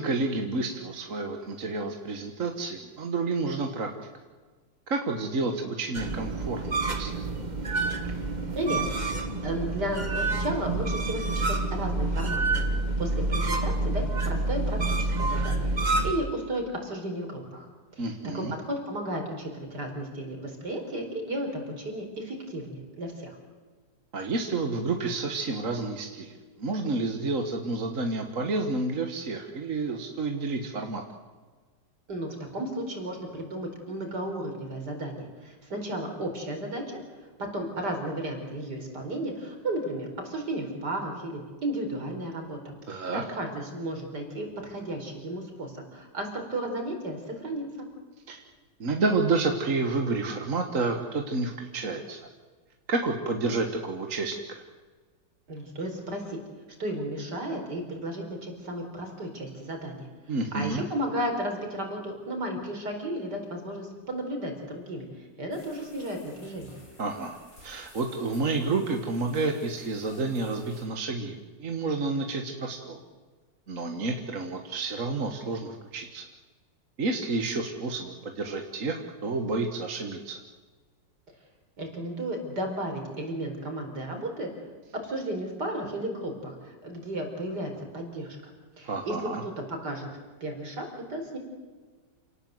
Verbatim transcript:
Коллеги быстро усваивают материал с презентации, а другим нужна практика. Как вот сделать обучение комфортным для всех? Привет. Эм, Для начала лучше всего сочетать разные форматы. После презентации дать простое практическое задание или устроить обсуждение в группах. Такой Мгм. подход помогает учитывать разные стили восприятия и делает обучение эффективнее для всех. А если вот в группе совсем разные стили, можно ли сделать одно задание полезным для всех или стоит делить формат? Ну, в таком случае можно придумать многоуровневое задание. Сначала общая задача, потом разные варианты ее исполнения, ну, например, обсуждение в парах или индивидуальная работа. Так Так, каждый сможет найти подходящий ему способ, а структура занятия сохранится. иногда вот даже при выборе формата кто-то не включается. Как вот поддержать такого участника? Ну, стоит спросить, что ему мешает, и предложить начать с самой простой части задания. А еще Мгм. помогает разбить работу на маленькие шаги или дать возможность понаблюдать за другими. Это тоже снижает напряжение. Ага. Вот в моей группе помогает, если задание разбито на шаги, и можно начать с простого. Но некоторым вот все равно сложно включиться. Есть ли еще способы поддержать тех, кто боится ошибиться? Рекомендую добавить элемент командной работы, обсуждение в парах или группах, где появляется поддержка. Если Ага. кто-то покажет первый шаг, это снизит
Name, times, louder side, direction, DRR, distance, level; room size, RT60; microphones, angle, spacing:
voice 1, 0.0-3.9 4.9-7.2 18.0-18.5 24.1-31.0 42.9-43.2 48.3-48.4 48.8-52.3 52.9-54.6 60.3-60.8 67.0-73.0 73.7-76.2 77.0-80.4 88.9-89.4, right 3 dB, 45° right, 4 dB, 1.9 m, -30 dB
sound 1, 5.9-16.1, right 2 dB, 25° right, 1.7 m, -28 dB
voice 2, 9.4-12.6 13.0-18.1 18.3-23.4 32.1-37.0 37.4-42.6 42.9-47.9 55.5-56.4 56.8-66.8 81.8-84.5 85.0-88.5 88.8-89.2 89.6-90.1 90.4-91.4, right 1 dB, 65° right, 3 dB, 5.1 m, -34 dB
sound 2, 65.5-70.8, left 1 dB, 75° left, 7.5 m, -54 dB
28.0 x 18.5 x 7.9 m, 1.4 s
omnidirectional pair, 2.0 m